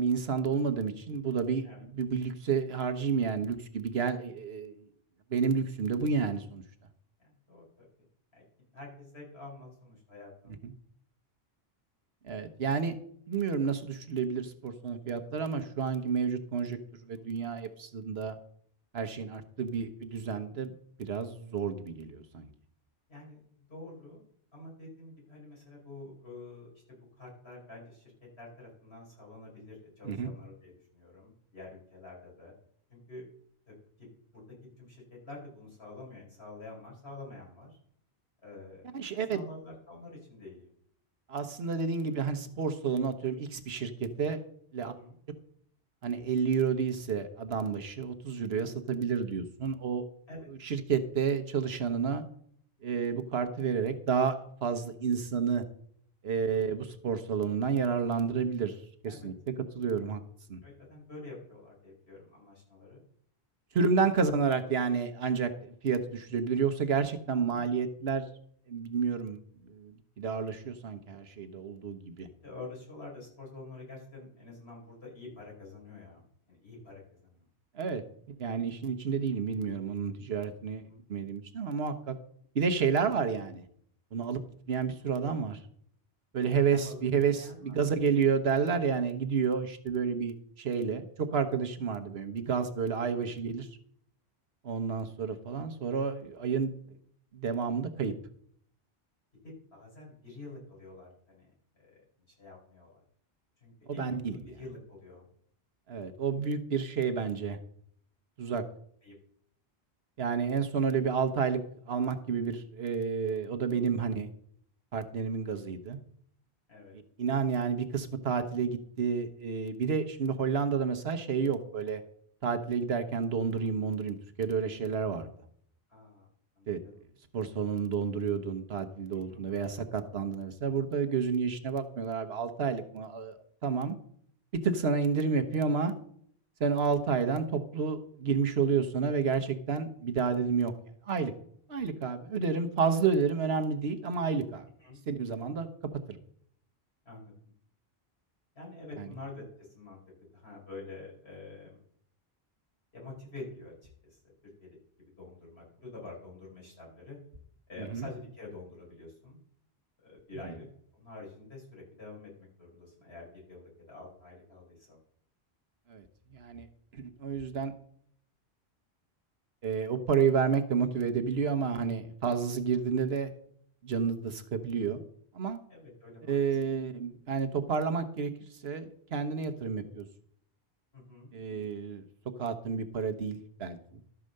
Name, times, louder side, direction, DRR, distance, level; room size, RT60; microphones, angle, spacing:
voice 1, 0.0-4.7 5.3-6.6 10.6-10.7 12.2-12.9 13.3-16.8 17.1-18.4 18.9-20.7 21.0-22.5 30.0-30.3 38.9-39.4 41.3-44.4 44.7-44.9 46.0-50.0 50.6-52.2 52.8-55.6 56.2-58.7 59.0-59.3 59.7-60.2 60.5-60.6 63.7-68.2 68.7-69.4 69.7-72.3 77.8-78.0 78.4-82.1 82.5-83.6 84.1-84.4 84.7-85.6 86.3-93.7 94.6-96.7 97.3-98.1 103.9-104.3 105.9-107.6 108.4-108.6 110.2-111.6 111.9-114.3 114.9-116.0 117.2-122.0 122.4-125.3 126.7-126.8 127.3-133.4 133.6-134.0 134.6-135.9 136.6-140.7 141.1-141.3 141.7-144.7 145.1-145.7 146.1-146.2 149.0-149.1 157.8-158.1 165.9-166.0 166.3-166.7 167.0-167.7 169.6-173.3 173.8-175.0 175.3-175.6 176.3-178.3 178.6-180.0 181.3-182.0 182.4-183.8, right 6 dB, 75° right, 8 dB, 1.2 m, -30 dB
voice 2, 7.2-7.7 8.3-8.4 8.7-10.6 17.2-17.3 23.1-24.3 24.5-28.1 28.4-32.5 32.9-33.3 33.7-34.4 34.8-37.8 38.4-38.8 39.1-40.7 44.9-45.2 50.3-50.4 56.3-56.7 59.1-59.3 60.6-63.0 72.4-77.5 80.9-81.0 86.7-87.0 87.3-87.8 93.1-93.2 99.4-101.5 101.7-101.9 102.3-103.0 103.6-105.3 109.0-109.1 116.7-116.9 125.9-126.3 126.5-127.0 129.1-129.4 144.8-145.0 147.0-147.5 148.5-150.0 150.3-151.8 152.9-153.7 154.0-154.8 155.2-157.2 157.7-159.4 160.0-160.7 160.9-165.0 175.7-176.5 180.9-181.3, left 3 dB, 75° left, -4 dB, 4.9 m, -47 dB
12.5 x 4.8 x 6.5 m, 0.63 s
omnidirectional pair, 1.1 m